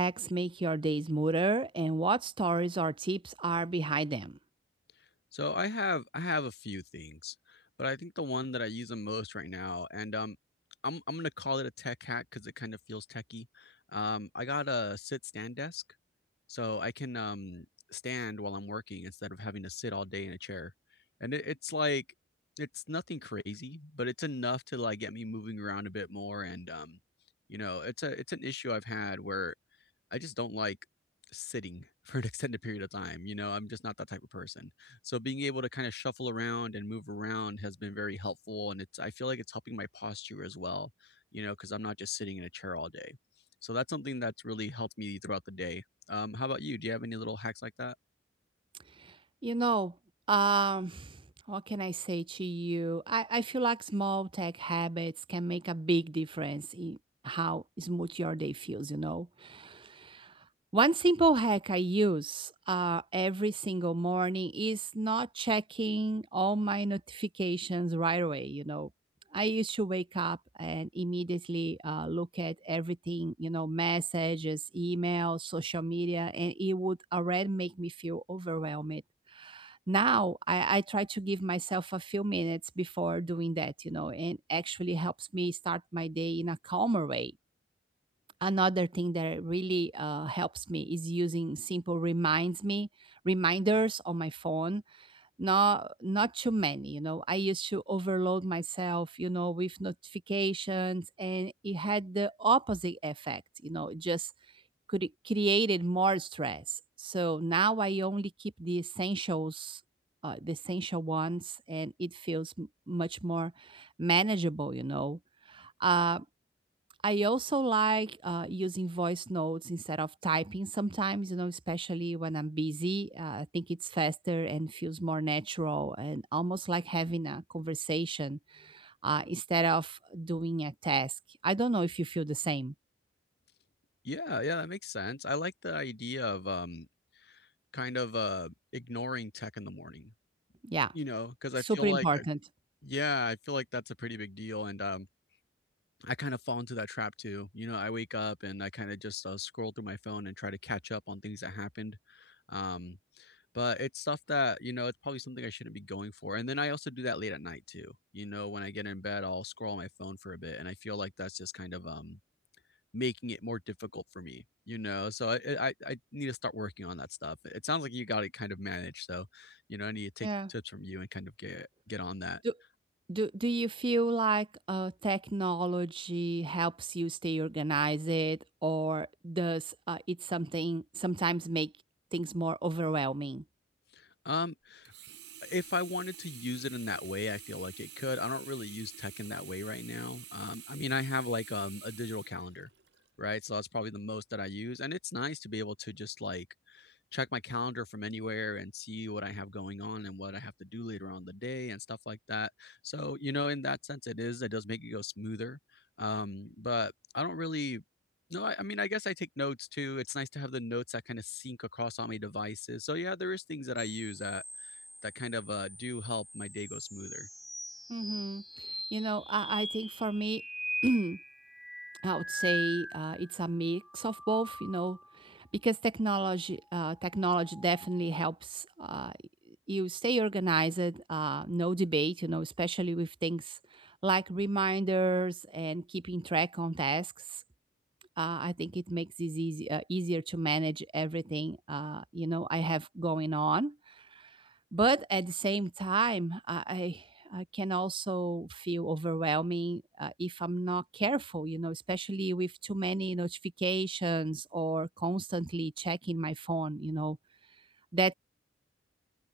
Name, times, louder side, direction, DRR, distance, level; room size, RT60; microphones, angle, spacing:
voice 1, 0.0-4.4 49.0-49.2 49.4-49.9 50.3-51.2 51.5-57.0 57.2-60.3 60.7-68.9 69.3-79.0 79.3-87.3 88.4-92.9 93.2-95.1 95.4-104.3 104.9-109.8 110.2-115.2 115.5-116.2 117.0-131.1 131.4-132.7 140.6-140.9 141.6-142.4 170.2-170.5 172.4-172.5 173.1-181.7 182.1-183.4 217.9-220.4 220.8-221.2 222.0-229.1 229.7-237.4 238.2-244.4 244.7-257.2 257.9-258.1, right 3 dB, 30° right, 0.6 m, -31 dB
voice 2, 5.3-10.4 10.8-15.8 16.5-20.7 21.2-22.0 22.6-27.0 27.5-29.5 30.1-30.8 31.3-40.9 41.3-43.2 43.6-48.0 134.0-136.9 137.2-137.4 137.7-140.1 140.9-142.2 142.8-145.1 146.0-162.2 162.9-172.4 183.9-184.9 185.4-192.7 193.2-205.6 206.0-207.8 208.3-217.3, left 3 dB, 60° left, 2.2 m, -36 dB
Sink (filling or washing), 184.8-193.1 193.6-193.7, right 11 dB, 65° right, 3.8 m, -49 dB
sound 1, 213.8-223.3 223.8-225.1 226.9-228.1, equal, ahead, 6.8 m, -41 dB
open air
head